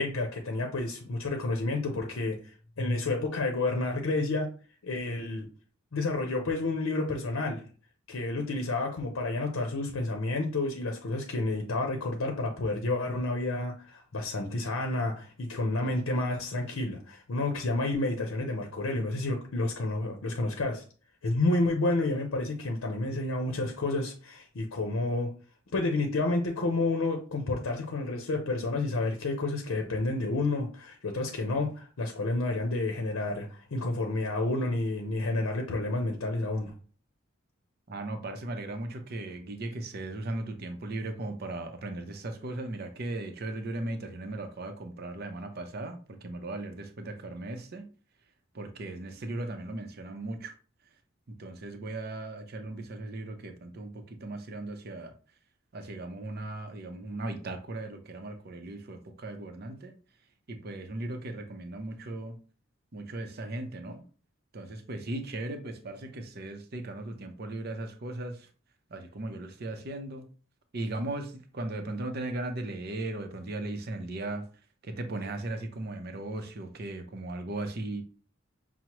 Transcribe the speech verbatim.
que tenía pues mucho reconocimiento porque en su época de gobernar Grecia, él desarrolló pues un libro personal que él utilizaba como para anotar sus pensamientos y las cosas que necesitaba recordar para poder llevar una vida bastante sana y con una mente más tranquila. Uno que se llama Meditaciones de Marco Aurelio, no sé si los, los conozcas. Es muy muy bueno y a mí me parece que también me ha enseñado muchas cosas y cómo, pues definitivamente cómo uno comportarse con el resto de personas y saber que hay cosas que dependen de uno y otras que no, las cuales no deberían de generar inconformidad a uno ni, ni generarle problemas mentales a uno. Ah, no, parce, me alegra mucho que, Guille, que estés usando tu tiempo libre como para aprender de estas cosas. Mira que de hecho el libro de meditaciones me lo acabo de comprar la semana pasada porque me lo voy a leer después de acabarme este, porque en este libro también lo mencionan mucho. Entonces voy a echarle un vistazo a ese libro que de pronto un poquito más tirando hacia, hacia digamos, una, digamos, una bitácora de lo que era Marco Aurelio y su época de gobernante. Y pues es un libro que recomienda mucho, mucho de esta gente, ¿no? Entonces, pues sí, chévere, pues parce que estés dedicando tu tiempo libre a esas cosas, así como yo lo estoy haciendo. Y digamos, cuando de pronto no tienes ganas de leer o de pronto ya leíste en el día, ¿qué te pones a hacer así como de mero ocio, que como algo así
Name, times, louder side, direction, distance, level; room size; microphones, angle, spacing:
voice 1, 0.0-4.5 4.8-5.5 5.9-7.6 8.1-20.8 21.2-25.3 25.7-36.7, left 2 dB, 90° left, 0.6 m, -30 dB
voice 2, 37.9-47.9 48.5-50.5 51.3-55.1 55.7-59.9 60.5-62.4 62.9-64.0 64.5-68.5 68.9-70.3 70.7-74.4 74.8-78.0, right 2 dB, 50° right, 0.6 m, -37 dB
5.8 x 2.0 x 3.0 m
head